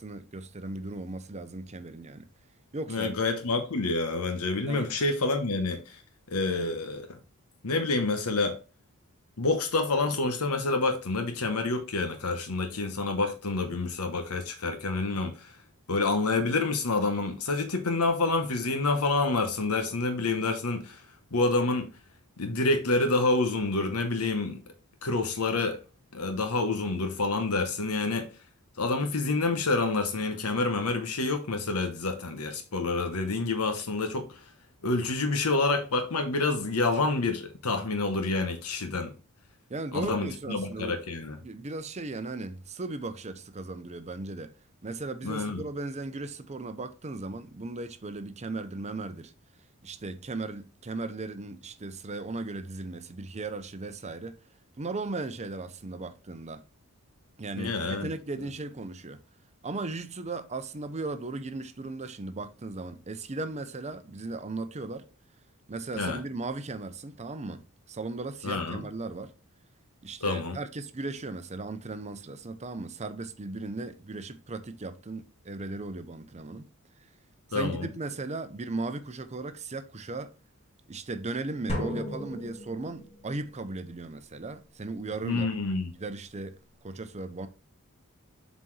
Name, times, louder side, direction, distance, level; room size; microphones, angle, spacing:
voice 1, 0.0-2.3 2.7-3.1 4.7-4.9 39.7-41.0 41.4-44.5 44.8-49.3 49.8-54.4 54.8-56.6 57.4-59.2 59.6-65.1 65.7-69.3 70.0-76.6 77.5-80.3 80.9-85.5 85.9-86.6 86.8-87.5, right 3 dB, 30° right, 0.6 m, -37 dB
voice 2, 2.9-6.0 6.3-7.2 7.6-8.6 9.4-15.5 15.9-21.0 21.3-21.9 22.4-24.6 25.0-25.8 26.1-28.3 28.8-34.3 34.8-39.1 39.9-41.4 45.2-45.6 57.6-58.1 66.0-66.2 68.4-68.8 70.2-70.6 77.5-77.9 85.2-85.9, left 3 dB, 80° left, 1.0 m, -28 dB
sound 1, 81.7-83.4, left 1 dB, 25° left, 1.7 m, -35 dB
7.3 x 4.1 x 3.2 m
head